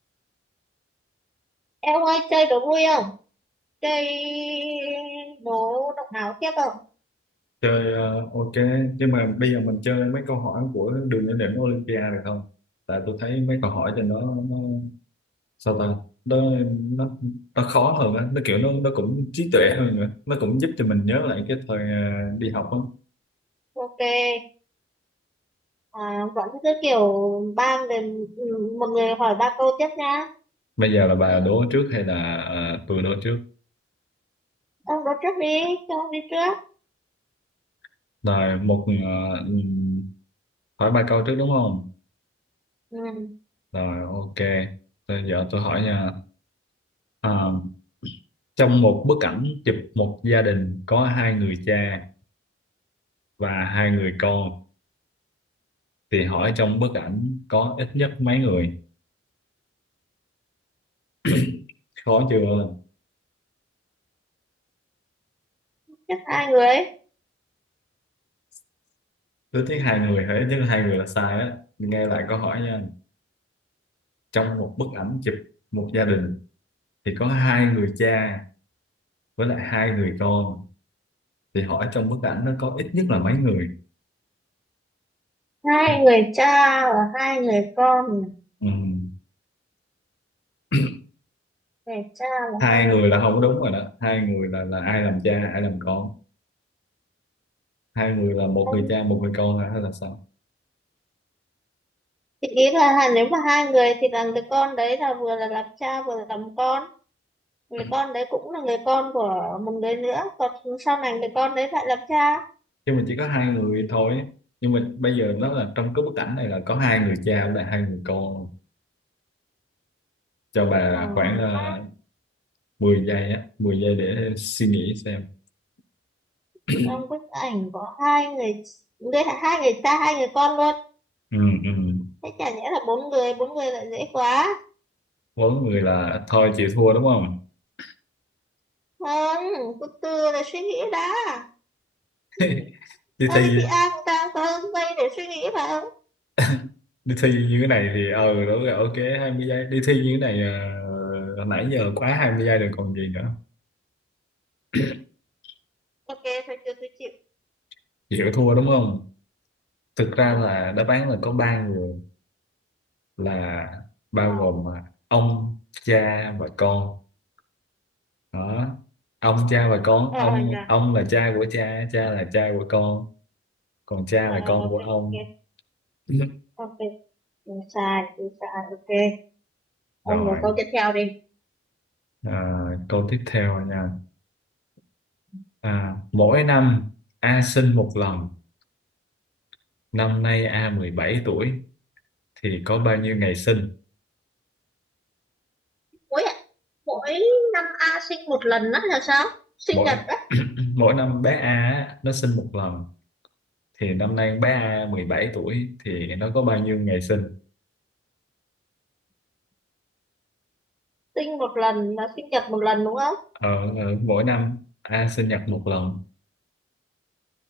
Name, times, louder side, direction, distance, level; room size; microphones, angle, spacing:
voice 1, 1.8-3.1 3.8-6.8 23.8-24.4 25.9-30.3 34.9-36.6 42.9-43.3 66.1-66.9 85.6-88.3 91.9-93.0 98.7-98.9 102.5-106.9 107.7-112.5 121.0-121.8 126.9-127.1 127.3-128.7 129.0-130.8 132.4-134.6 139.0-141.4 143.3-145.9 156.2-156.7 157.0-157.1 164.3-164.5 170.1-170.7 174.3-174.9 175.1-175.2 176.6-176.9 177.5-179.2 180.1-181.1 196.1-196.4 196.9-199.3 199.6-200.2 211.2-213.2, right 1 dB, ahead, 0.6 m, -23 dB
voice 2, 7.6-12.5 12.9-14.9 15.7-16.0 16.3-22.9 30.8-33.4 38.2-40.1 40.8-41.9 43.7-44.7 45.1-46.2 47.2-47.7 48.0-48.2 48.6-52.1 53.4-54.6 56.1-58.7 61.2-61.6 62.1-62.8 69.5-72.9 74.3-75.4 75.7-76.4 77.1-78.5 79.4-80.6 81.5-83.7 85.9-86.0 88.6-89.1 90.7-91.0 92.6-96.1 98.0-100.2 107.8-107.9 112.9-114.3 114.6-118.5 120.5-121.9 122.8-125.3 126.7-127.0 131.3-132.1 135.4-137.4 137.8-137.9 142.4-142.7 143.2-143.8 146.4-146.7 147.1-153.4 154.7-155.0 158.1-159.0 160.0-162.0 163.2-163.8 164.1-164.8 165.1-165.6 165.8-166.9 168.3-168.8 169.2-173.1 173.9-175.2 176.1-176.3 180.1-180.5 182.2-184.0 185.6-186.9 187.2-188.3 189.9-191.6 192.4-193.7 199.7-200.0 200.3-202.9 203.8-207.3 213.4-214.6 214.8-216.0, left 2 dB, 60° left, 0.9 m, -22 dB
15.5 x 9.9 x 2.3 m
head